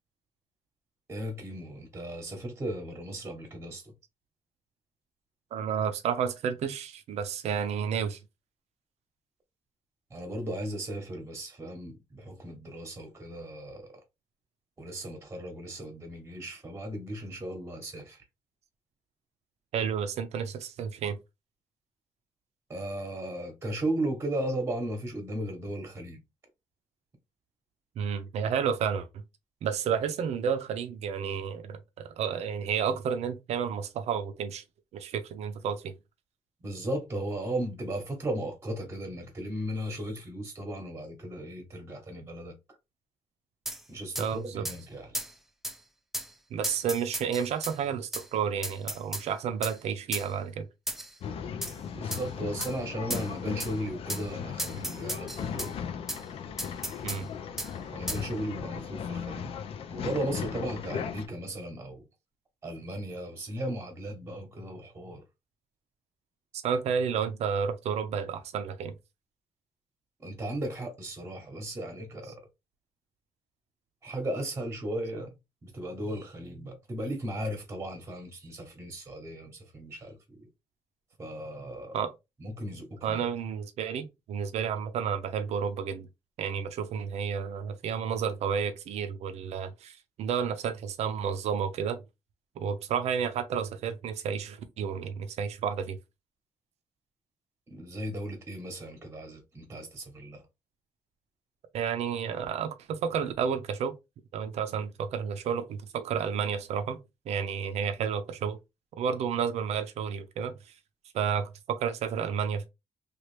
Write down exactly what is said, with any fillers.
ايه يا كيمو، انت سافرت بره مصر قبل كده يا اسطى؟ انا بصراحه ما سافرتش، بس يعني ناوي. انا برضو عايز اسافر، بس فاهم بحكم الدراسة وكده، ولسه متخرج ولسه قدامي جيش، فبعد الجيش ان شاء الله اسافر. حلو، بس انت نفسك تسافر فين؟ آه كشغل وكده، آه طبعا ما فيش قدامي غير دول الخليج. امم هي حلوه فعلا. بس بحس ان دول الخليج يعني آه، يعني هي اكتر ان انت تعمل مصلحه وتمشي، مش فكره ان انت تقعد فيها. بالظبط، هو اه بتبقى فترة مؤقتة كده انك تلم منها شوية فلوس طبعا، وبعد كده ايه ترجع تاني بلدك. مش اه استقرار بالظبط. هناك يعني. بس مش هي مش احسن حاجه الاستقرار يعني، او مش احسن بلد تعيش فيها بعد كده. بالظبط، بس انا عشان انا مجال شغلي وكده انا خريج علاج طبيعي. امم فمجال شغلي بيبقى مطلوب في الخليج. وبره مصر طبعا كأمريكا مثلا أو ألمانيا، بس ليها معادلات بقى وكده وحوار. بس انا بتهيألي لو انت رحت اوروبا هيبقى احسن لك يعني. أنت عندك حق الصراحة، بس يعني كحاجة أسهل شوية بتبقى دول الخليج بقى، بتبقى ليك معارف طبعا، فاهم، مسافرين السعودية، مسافرين مش عارف إيه، ف اه ممكن يزقوك انا هناك. بالنسبه لي بالنسبه لي عامه انا بحب اوروبا جدا. يعني بشوف ان هي فيها مناظر طبيعيه كتير، والدول نفسها تحسها منظمه وكده. وبصراحه يعني حتى لو سافرت نفسي اعيش فيهم، يعني نفسي اعيش في واحده فيهم. زي دولة إيه مثلا كده عايز أنت عايز تسافر لها؟ يعني آه، كنت بفكر الاول كشغل. لو انت مثلا بتفكر كشغل كنت بفكر المانيا الصراحه، يعني هي حلوه كشغل وبرضه مناسبه لمجال شغلي وكده. فكنت بفكر اسافر المانيا.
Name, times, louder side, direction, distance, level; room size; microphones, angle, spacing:
voice 1, 1.1-3.9 10.1-13.9 14.8-18.2 22.7-26.2 36.6-42.6 43.9-45.2 51.9-55.8 57.9-59.5 59.9-62.0 62.6-65.2 70.2-72.5 74.0-75.4 75.6-80.5 81.2-82.1 82.4-83.3 97.7-100.5, right 1 dB, 25° right, 1.0 m, -36 dB
voice 2, 5.5-8.2 19.7-21.2 28.0-29.1 29.6-31.8 32.0-34.6 34.9-35.9 44.2-44.6 46.5-50.7 57.0-57.3 66.6-68.9 81.9-82.1 83.0-86.1 86.4-92.0 92.6-96.0 101.7-103.9 104.3-107.0 107.3-108.6 109.0-110.5 111.1-112.7, right 7 dB, 80° right, 0.6 m, -31 dB
sound 1, 43.6-43.8 44.1-44.3 44.6-44.8 45.1-45.3 45.6-45.8 46.1-46.3 46.6-47.8 48.1-48.3 48.6-49.3 49.6-49.8 50.1-50.3 50.9-51.1 51.6-51.8 52.1-52.2 52.6-52.7 53.1-53.3 53.6-53.7 54.1-54.2 54.6-55.7 56.1-56.2 56.6-57.2 57.6-57.7 58.1-58.2, right 1 dB, 5° right, 0.4 m, -35 dB
Male speech man speaking / Chatter / Rattle, 51.2-61.3, left 7 dB, 60° left, 0.5 m, -37 dB
3.0 x 2.4 x 3.2 m
cardioid pair, 135°, 11 cm